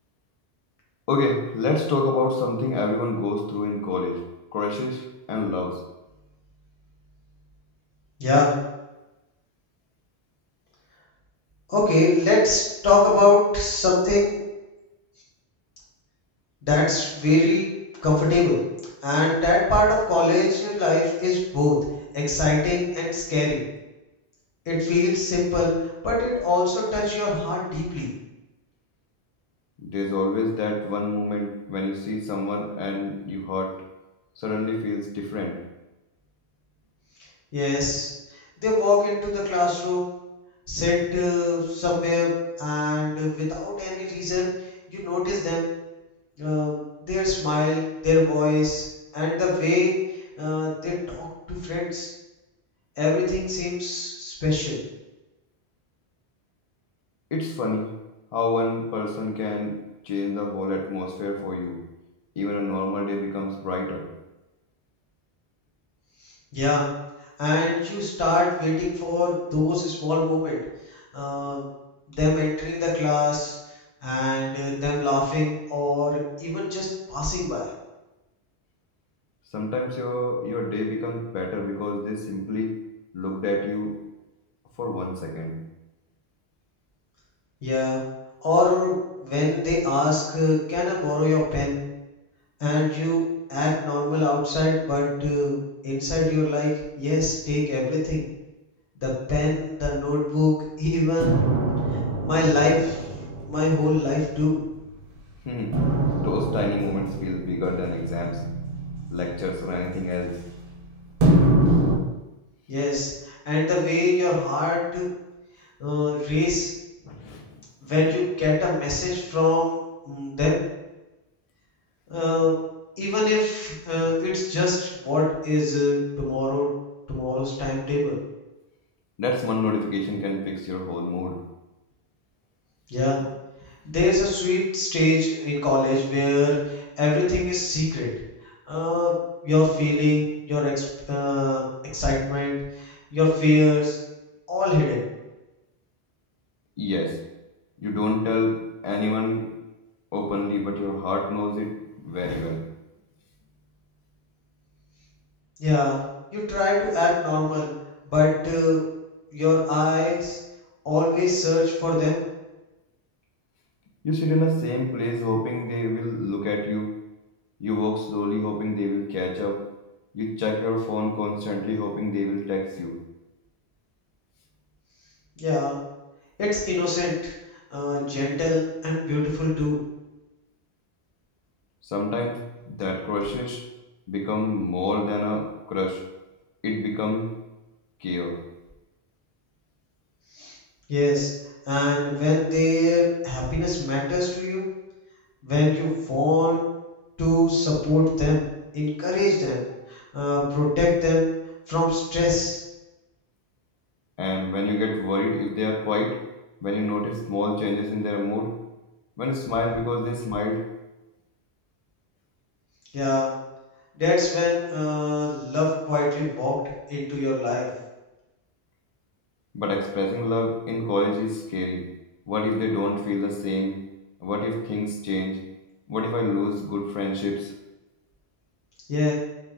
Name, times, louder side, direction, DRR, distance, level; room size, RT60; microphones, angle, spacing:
voice 1, 1.1-4.2 4.5-5.8 29.8-33.7 34.4-35.6 57.3-57.9 58.3-59.7 60.0-61.8 62.4-64.0 79.5-82.7 83.1-83.9 84.8-85.6 105.5-105.7 106.2-108.4 109.1-110.4 117.1-117.5 129.2-131.4 146.8-147.2 147.8-148.6 148.8-149.5 150.1-151.7 152.0-152.7 164.0-166.9 167.6-169.6 170.1-172.9 181.8-183.6 184.1-186.0 186.6-187.3 188.0-188.4 204.2-206.2 206.6-208.5 209.2-210.6 219.5-221.9 222.3-223.8 224.2-225.4 225.9-227.5, left 2 dB, 55° left, 3 dB, 0.4 m, -27 dB
voice 2, 11.7-14.4 16.6-17.7 18.0-18.6 19.0-21.8 22.1-23.6 24.7-25.7 26.0-28.1 37.5-38.1 38.6-40.1 40.7-42.3 42.6-44.5 44.9-45.6 46.4-46.8 47.0-48.8 49.1-49.9 50.4-52.1 53.0-54.8 66.5-66.9 67.4-70.6 71.1-71.6 72.2-73.5 74.0-77.7 87.6-88.0 88.4-89.0 89.2-91.8 92.6-93.2 93.5-95.6 95.8-96.7 97.0-98.2 99.0-101.4 102.2-103.0 103.5-104.6 112.7-115.1 115.8-116.7 117.9-119.8 120.1-120.6 122.1-122.5 123.0-126.7 127.1-128.2 132.9-133.2 133.9-138.1 138.7-139.1 139.4-141.6 141.9-144.0 144.5-145.0 155.6-156.0 156.3-157.7 158.1-158.8 159.3-160.4 160.8-162.2 175.4-175.8 176.4-177.3 177.7-179.8 190.3-190.6 190.9-191.3 191.7-194.7 195.4-196.6 197.2-198.4 198.7-199.6 199.9-201.3 201.7-202.6 212.9-213.3 213.9-216.5 216.9-217.7 228.9-229.1, left 2 dB, 80° left, -4 dB, 1.2 m, -23 dB
sound 1, 101.2-104.9 105.7-110.7 111.2-112.0, right 1 dB, 60° right, 0.7 m, -24 dB
3.3 x 2.1 x 3.5 m, 1.0 s
omnidirectional pair, 1.1 m